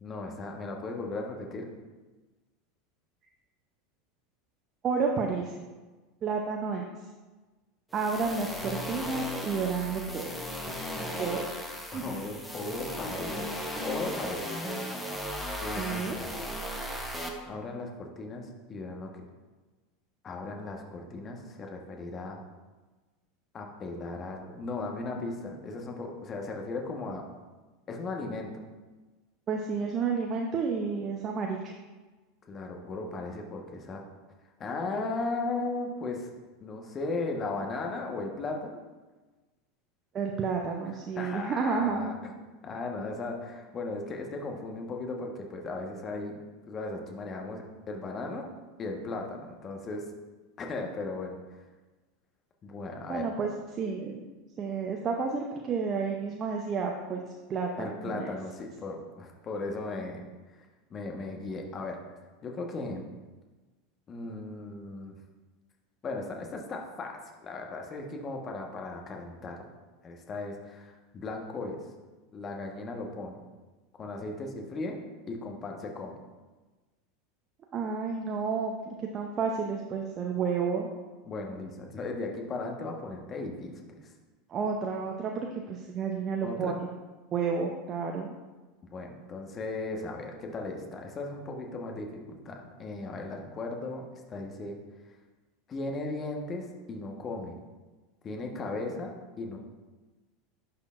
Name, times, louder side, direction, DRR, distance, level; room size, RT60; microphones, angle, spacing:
voice 1, 0.0-1.7 11.9-14.5 15.6-16.4 17.5-19.2 20.2-22.4 23.5-27.2 27.9-28.6 32.5-34.0 34.6-36.3 36.6-38.8 41.2-42.3 42.6-46.4 46.7-48.5 48.8-50.1 50.6-51.4 52.6-53.3 57.8-60.2 60.5-60.6 60.9-62.0 62.4-63.1 64.1-65.1 66.0-67.1 67.4-69.6 70.0-71.8 72.3-73.4 74.0-75.0 75.3-76.1 81.2-84.1 86.4-86.8 88.9-94.8 95.7-97.6 98.2-99.1 99.4-99.6, left 3 dB, 35° left, 2 dB, 1.3 m, -36 dB
voice 2, 4.8-5.5 6.2-6.9 7.9-10.3 11.2-11.7 11.9-12.0 15.8-16.2 29.5-31.7 40.1-42.2 53.1-54.2 54.6-57.2 57.5-58.3 77.7-80.9 84.5-86.9 87.3-88.4, right 5 dB, 35° right, 1 dB, 0.6 m, -31 dB
sound 1, 7.9-17.3, equal, 10° left, 1.0 m, -36 dB
11.0 x 4.4 x 2.5 m, 1.2 s
hypercardioid pair, 85°, 0 cm